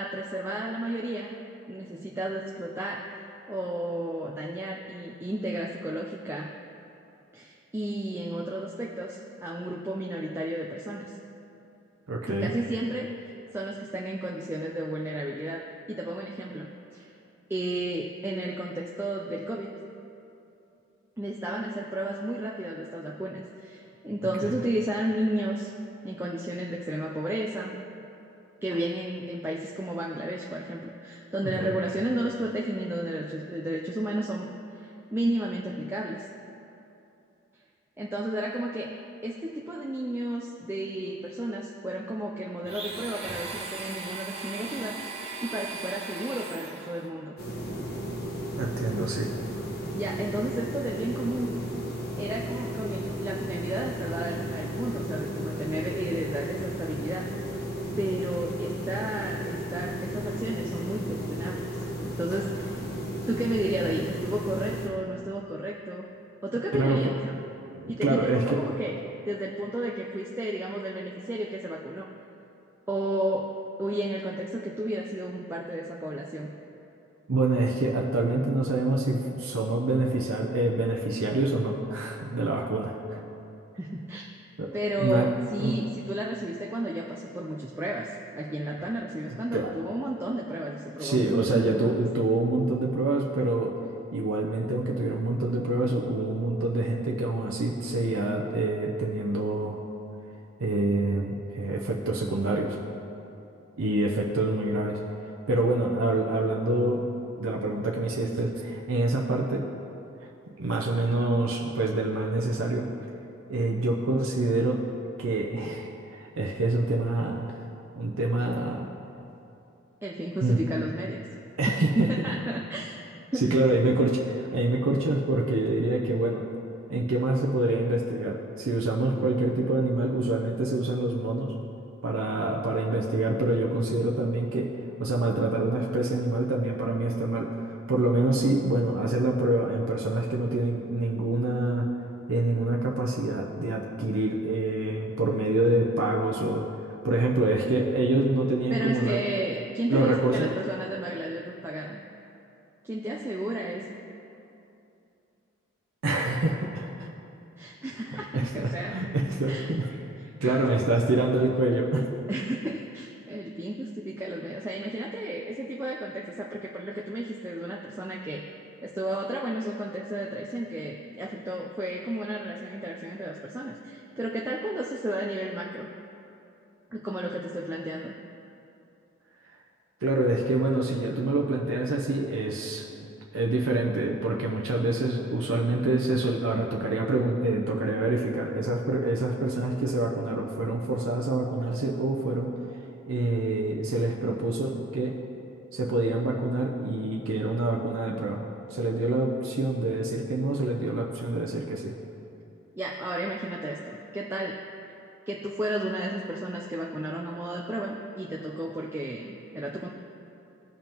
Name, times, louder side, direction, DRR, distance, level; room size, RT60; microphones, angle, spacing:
voice 1, 0.0-1.4 1.7-6.5 7.3-11.1 12.3-17.1 17.5-19.7 21.2-25.7 26.0-27.7 28.6-36.3 38.0-38.9 39.2-45.0 45.4-47.4 49.9-51.7 52.1-57.3 58.0-61.7 62.2-62.9 63.3-66.1 66.4-67.4 67.9-69.0 69.2-72.1 72.9-76.5 83.8-84.3 84.7-92.0 120.0-121.2 122.0-122.9 123.3-123.5 148.7-152.0 152.8-154.0 157.6-159.0 159.5-159.7 160.2-160.7 162.3-168.5 168.8-175.9 176.9-178.1 202.8-204.6 205.3-209.9, right 1 dB, 10° right, -2 dB, 0.4 m, -33 dB
voice 2, 12.1-12.5 24.4-24.6 31.5-31.7 48.6-49.3 66.7-67.0 67.7-68.6 77.3-83.2 84.6-85.3 85.6-85.7 89.5-89.7 91.0-93.7 94.1-99.8 100.6-102.8 103.8-105.0 105.5-107.0 107.3-109.6 110.6-112.9 113.5-114.8 115.2-117.5 117.9-118.9 120.4-120.6 121.6-122.1 123.3-126.4 126.9-131.5 132.0-134.7 135.0-141.8 142.3-146.6 147.0-149.2 149.9-150.6 156.0-157.1 158.3-159.9 160.4-162.1 180.0-182.9 183.3-192.5 193.1-195.1 195.7-201.9, right 2 dB, 90° right, -1 dB, 0.6 m, -26 dB
Domestic sounds home sounds, 42.6-47.1, right 4 dB, 30° right, 0.8 m, -38 dB
sound 1, 47.4-64.9, equal, 45° left, 1.0 m, -34 dB
16.0 x 5.3 x 3.0 m, 2.8 s
head